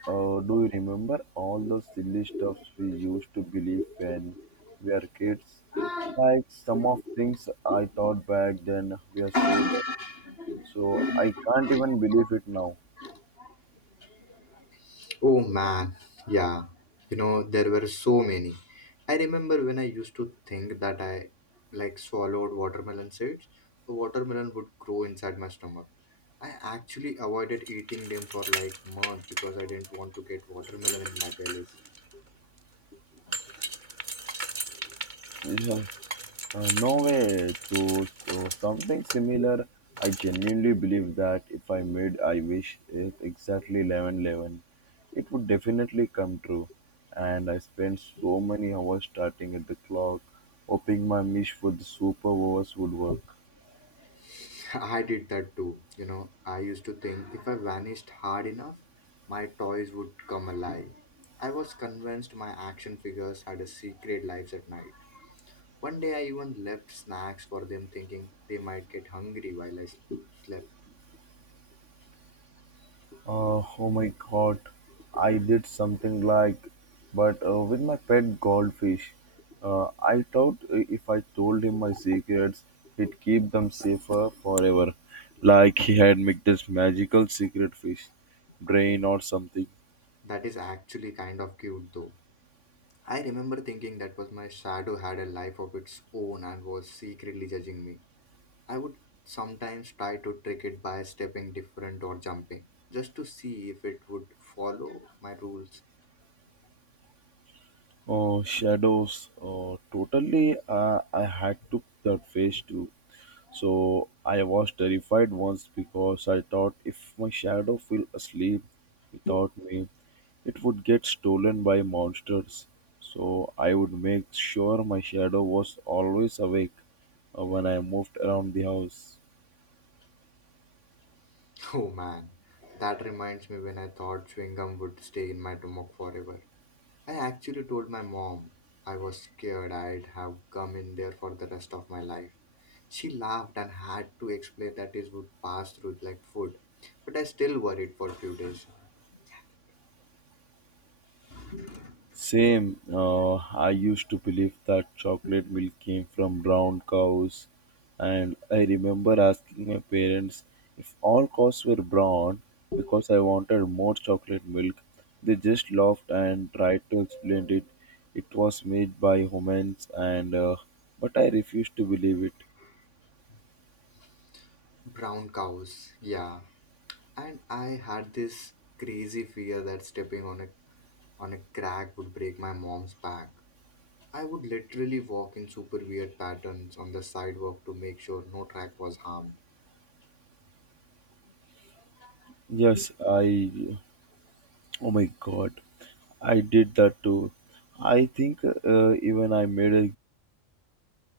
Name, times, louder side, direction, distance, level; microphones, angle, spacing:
voice 1, 0.1-4.3 4.8-5.4 6.2-7.4 7.6-9.8 10.8-12.7 35.4-35.9 36.5-39.6 40.0-44.6 45.2-46.7 47.2-49.6 49.9-50.2 50.7-53.1 73.3-74.6 75.1-76.6 77.1-79.1 79.6-82.6 83.0-88.1 88.6-89.7 108.1-112.9 113.5-116.7 117.2-118.6 119.3-119.9 120.5-122.6 123.0-126.7 127.3-128.9 152.2-157.4 158.0-160.4 161.0-162.4 162.9-164.7 165.2-167.6 168.1-170.6 171.0-172.3 192.5-193.8 194.8-195.5 195.8-195.9 196.2-197.3 197.8-200.0, right 4 dB, 65° right, 2.8 m, -26 dB
voice 2, 2.3-3.2 3.7-5.0 5.7-6.2 6.7-7.2 7.7-7.9 9.3-11.8 12.2-12.3 13.0-13.6 14.0-16.8 17.0-21.3 21.7-23.5 23.9-25.9 26.4-31.8 32.1-32.2 33.3-33.7 34.8-35.0 35.4-35.7 39.3-39.5 40.6-40.8 41.7-42.0 43.1-43.2 53.1-53.2 53.7-58.8 59.3-61.0 61.4-65.6 65.8-70.7 73.1-73.6 74.0-74.1 75.1-75.2 81.8-82.0 83.0-83.2 90.2-92.1 93.0-98.0 98.7-99.0 99.3-105.8 113.5-113.6 119.3-119.4 131.6-132.3 132.6-136.4 137.1-138.5 138.9-142.3 142.7-148.8 149.3-149.4 151.3-152.0 155.2-155.4 162.7-162.9 172.6-172.7 174.3-174.5 174.9-176.5 176.9-178.5 178.8-180.5 181.2-183.3 184.1-189.4 192.0-192.1 192.7-192.8, left 2 dB, 50° left, 3.6 m, -34 dB
sound 1, 27.7-30.2 30.6-32.1 33.3-39.2 40.0-40.5, right 2 dB, 35° right, 3.2 m, -35 dB
omnidirectional pair, 1.3 m